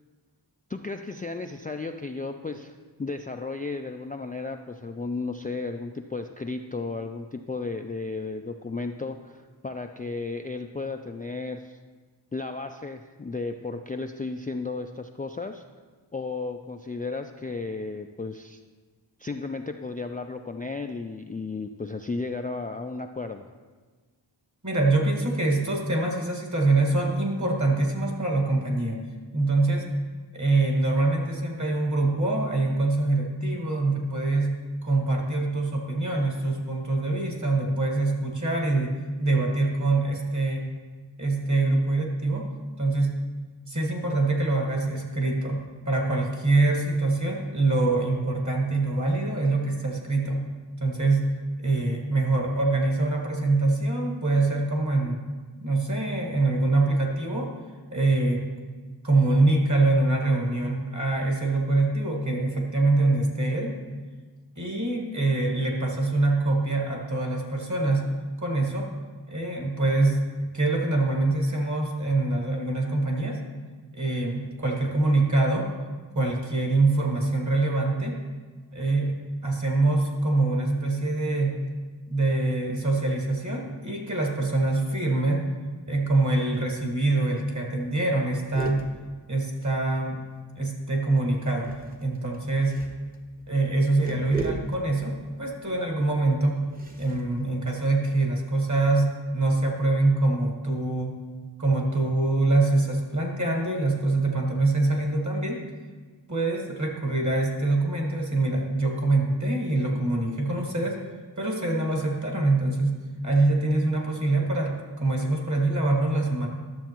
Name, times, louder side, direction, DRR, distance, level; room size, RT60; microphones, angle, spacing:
voice 1, 0.7-11.8 12.3-15.6 16.1-18.6 19.2-23.5, left 3 dB, 20° left, 5 dB, 0.3 m, -34 dB
voice 2, 24.6-29.0 29.3-29.9 30.3-34.6 34.8-38.9 39.2-40.7 41.2-42.5 42.8-43.2 43.7-50.4 50.8-51.3 51.6-55.2 55.6-57.5 57.9-58.4 59.0-63.7 64.6-68.1 68.4-68.9 69.3-73.4 73.9-75.7 76.1-78.2 78.7-79.2 79.4-81.6 82.1-85.4 85.9-88.9 89.3-90.2 90.6-91.7 92.0-92.9 93.5-96.6 97.0-101.2 101.6-105.7 106.3-111.0 111.4-113.0 113.2-116.5, right 2 dB, 40° right, 0 dB, 1.8 m, -24 dB
sound 1, 87.5-87.7 88.0-90.4 91.5-98.4, right 3 dB, 20° right, 1.0 m, -39 dB
12.5 x 7.0 x 3.0 m, 1.4 s
wide cardioid pair, 40°, 45 cm